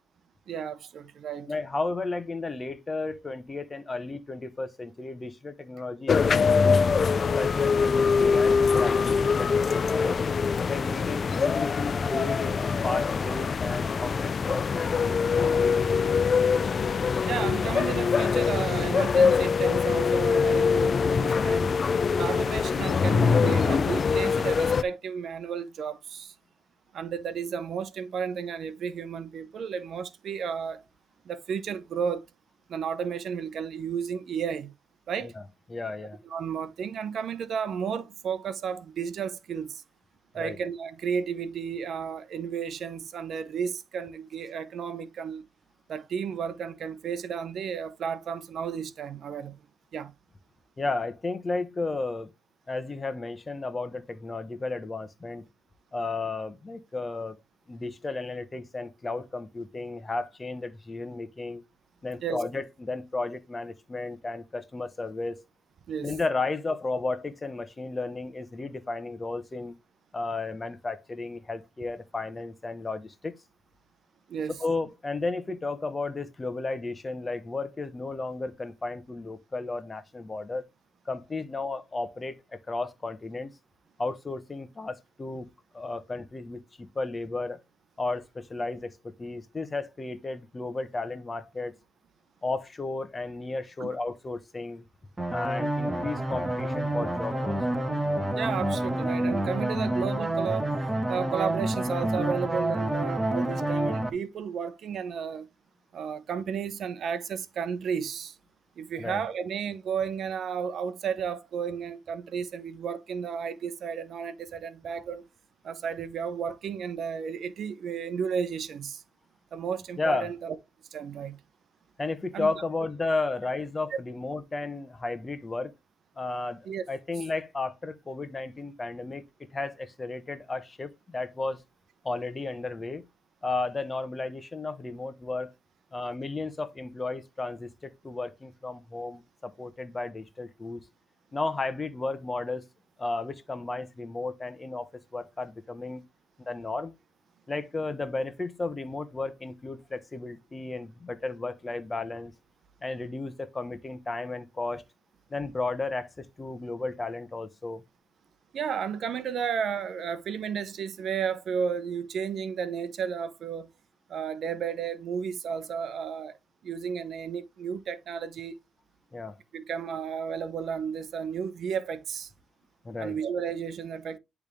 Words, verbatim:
Yeah, absolutely right. Right. However, like in the later twentieth and early twenty-first century, digital technology increasingly influenced culture using A I, writing, predictive models, like leading individuals to communicate in fast ways and often cross-culturally. Yeah, coming to the future, uh, emergency trends also highlight that automation and can uh, replace the respective manual jobs, and that is the most important thing. And every human people, it must be uh, the future growth. Then automation will can using A I, right? Yeah, yeah, That yeah. is one more thing. And coming to the more focus of digital skills, like Right. in, uh, creativity, uh, innovations, and the risk and ge- economic and the teamwork and can face it on the uh, platforms now this time available. Yeah, Yeah, I think like uh, as you have mentioned about the technological advancement, uh, like uh, digital analytics and cloud computing have changed the decision making, then yes, project, then project management and customer service. Then the yes, rise of robotics and machine learning is redefining roles in uh, manufacturing, healthcare, finance, and logistics. yes, So, and then if we talk about this globalization, like work is no longer confined to local or national border. Companies now operate across continents, outsourcing tasks to uh, countries with cheaper labor or specialized expertise. This has created global talent markets, offshore and nearshore outsourcing, and increased competition for jobs also. yeah, absolutely right. And coming to the global collo- uh, collaborations also available and uh, now this time and people working and uh, uh, companies and access countries. If you Right. have any going and uh, outside of going in countries and we work in the I T side and non-I T side and background uh, side, if you are working in the I T individualizations, the most Yeah. important uh, this time, right? And if we And talk uh, about the rise of remote and hybrid work, uh, I think yes, like after COVID nineteen pandemic, it has accelerated a shift that was already underway. Uh, the normalization of remote work, uh, millions of employees transited to working from home, supported by digital tools. Now, hybrid work models, uh, which combines remote and in-office work, are becoming the norm. Like uh, the benefits of remote work include flexibility and better work-life balance, and reduce the commuting time and cost. Then broader access to global talent also. yeah, and coming to the uh, film industry's way of uh, you changing the nature of uh, uh, day by day movies also uh, using an, any new technology Yeah. become uh, available on this uh, new V F X and Right. visualization effect.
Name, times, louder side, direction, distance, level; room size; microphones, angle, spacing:
voice 1, 0.5-1.5 17.3-21.7 22.1-26.4 26.9-30.8 31.2-32.3 32.7-34.7 35.1-35.3 36.3-39.8 40.3-45.4 45.9-49.5 49.9-50.1 62.2-62.4 65.9-66.1 74.3-74.6 93.8-93.9 98.4-100.7 101.1-105.5 105.9-108.4 108.8-115.2 115.6-119.0 119.5-120.6 120.9-121.4 122.3-122.5 123.9-124.0 126.7-126.8 158.5-163.7 164.1-166.4 166.6-168.5 169.5-172.3 173.0-174.2, right 7 dB, 65° right, 0.8 m, -33 dB
voice 2, 1.5-6.8 7.3-10.2 10.7-15.9 35.2-35.4 35.7-36.2 40.3-40.6 50.8-52.3 52.7-55.4 55.9-57.4 57.7-61.6 62.0-65.4 66.0-69.7 70.1-73.3 74.6-80.7 81.0-83.5 84.0-87.6 88.0-91.7 92.4-94.8 95.3-97.8 109.0-109.2 120.0-120.3 122.0-125.7 126.2-129.3 129.5-131.6 132.0-133.0 133.4-135.5 135.9-140.8 141.3-142.7 143.0-146.0 146.5-146.9 147.5-152.3 152.8-154.8 155.3-157.8 169.1-169.4 172.8-173.2, left 3 dB, 25° left, 1.1 m, -33 dB
sound 1, 6.1-24.8, left 5 dB, 45° left, 0.4 m, -23 dB
sound 2, 95.2-104.1, right 1 dB, 15° right, 1.3 m, -28 dB
10.5 x 3.5 x 3.5 m
cardioid pair, 90°, 0 cm